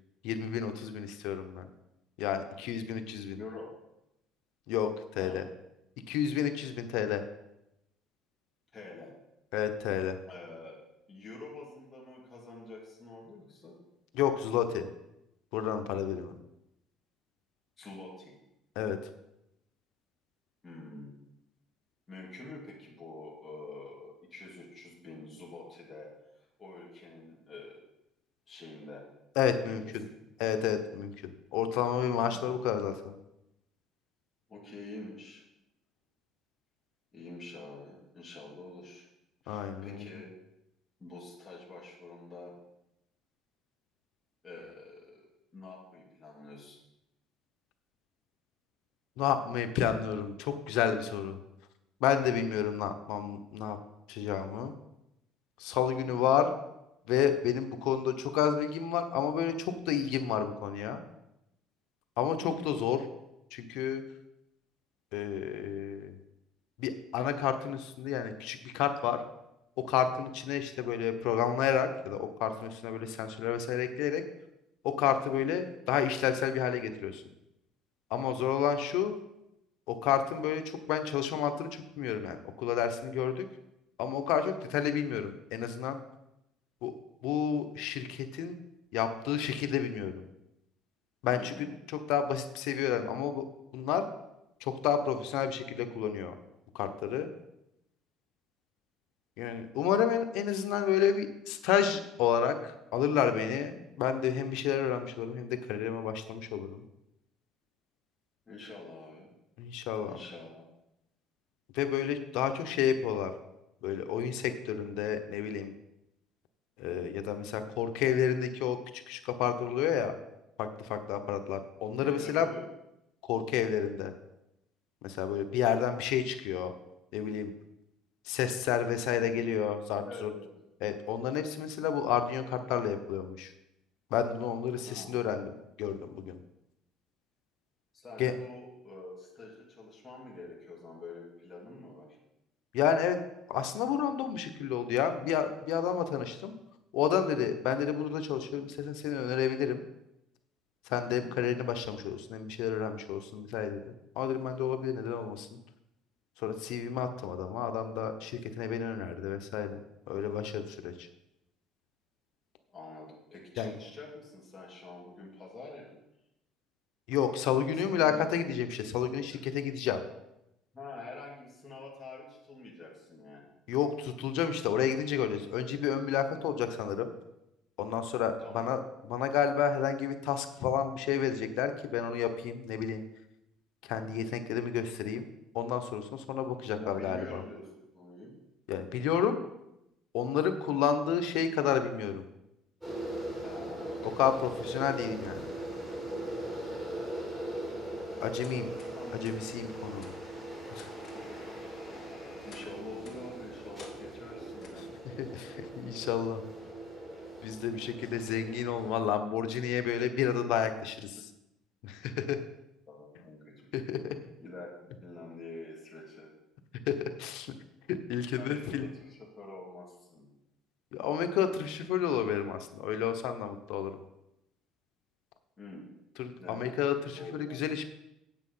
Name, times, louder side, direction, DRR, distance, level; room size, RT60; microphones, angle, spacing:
voice 1, 0.2-1.6 2.2-3.4 4.7-5.4 6.1-7.2 9.5-10.2 14.1-14.8 15.5-16.3 18.8-19.0 29.4-30.0 30.4-31.1 31.5-33.1 39.5-40.0 49.2-51.4 52.0-53.8 54.1-54.7 55.6-56.5 57.1-61.0 62.2-63.0 63.5-64.0 65.1-66.2 66.8-69.2 69.8-74.2 74.8-77.2 78.1-79.1 79.9-83.5 84.0-86.0 86.8-86.9 87.2-88.6 88.9-90.3 91.2-91.5 92.1-93.5 93.7-94.0 94.6-96.3 96.7-97.3 99.4-106.8 109.6-110.1 111.7-113.3 113.8-115.7 116.8-120.2 120.6-122.5 123.3-124.1 125.0-126.7 127.1-127.5 128.3-130.3 130.8-133.5 134.1-135.5 135.8-136.4 138.2-138.3 142.7-143.2 143.5-146.5 146.9-149.8 150.9-153.8 154.2-155.5 156.4-159.8 160.1-161.1 163.6-163.7 167.1-170.0 173.7-177.1 177.8-183.0 183.9-185.3 185.5-187.4 188.7-189.4 190.1-192.3 194.2-195.4 198.2-198.7 199.2-200.1 200.7-200.9 205.2-206.4 207.4-211.1 211.8-212.4 213.7-214.2 216.9-217.5 217.9-218.9 220.9-223.9 226.2-226.9 227.3-227.8, left 9 dB, 85° left, 8 dB, 1.0 m, -31 dB
voice 2, 3.4-3.7 5.2-5.4 8.7-9.1 10.3-10.8 11.1-13.7 17.8-18.3 20.6-21.2 22.1-26.1 26.6-27.8 28.5-29.0 29.6-30.3 32.2-32.5 34.5-35.4 37.1-39.1 39.4-40.3 41.0-42.5 44.4-46.8 56.0-56.2 62.4-62.7 91.4-91.7 108.5-109.3 110.1-110.7 122.0-122.7 130.0-130.5 134.8-135.2 137.9-142.2 151.1-151.4 162.7-165.9 167.8-168.5 168.9-169.4 170.7-173.5 178.4-178.7 186.7-188.3 193.4-194.2 199.0-199.5 201.1-201.6 202.4-204.9 211.1-211.2 212.9-213.7 214.4-216.3 218.4-220.3 225.6-225.9 226.4-226.8 227.1-227.7, left 2 dB, 20° left, -4 dB, 2.9 m, -47 dB
Delivery Truck Idling Pedicab passing by in French Quarter, 192.8-209.0, right 1 dB, 10° right, 4.0 m, -40 dB
sound 1, 198.4-198.9 199.2-199.3 200.0-200.1 200.7-202.7 203.0-203.2 203.8-204.0 204.6-204.8, left 4 dB, 40° left, 2.3 m, -53 dB
8.9 x 8.5 x 5.7 m, 0.85 s
cardioid pair, 135°, 0 cm